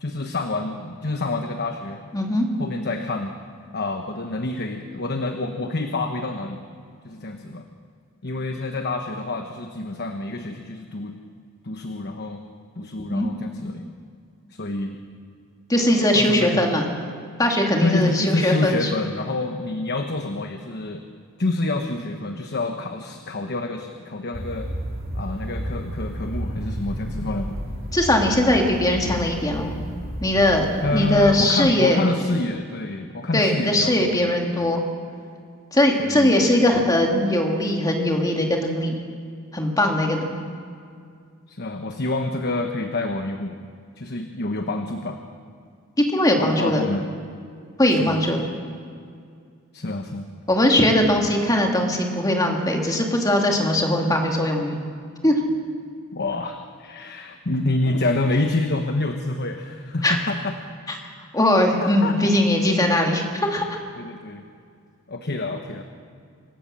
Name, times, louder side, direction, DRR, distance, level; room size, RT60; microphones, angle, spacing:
voice 1, 0.0-2.0 2.6-3.3 3.7-6.6 7.0-7.7 8.2-11.2 11.6-12.4 12.8-13.9 14.5-14.9 15.9-16.7 17.8-21.0 21.4-24.7 25.1-27.5 30.8-34.3 36.0-36.4 41.5-43.6 44.0-45.2 46.4-47.1 47.9-48.5 49.7-50.3 56.1-60.6 61.8-62.2 64.0-64.5 65.1-65.8, left 2 dB, 50° left, 5 dB, 1.1 m, -27 dB
voice 2, 2.1-2.5 13.1-13.3 15.7-16.9 17.4-18.9 27.9-29.7 30.2-32.0 33.3-34.8 35.7-39.0 39.5-40.4 46.0-46.9 47.8-48.5 50.5-54.8 55.2-55.4 60.0-60.2 61.3-63.2 63.5-63.8, left 1 dB, 15° left, 1 dB, 2.4 m, -20 dB
sound 1, 24.3-31.4, equal, 45° right, 2.7 m, -32 dB
26.5 x 13.0 x 7.6 m, 2.3 s
head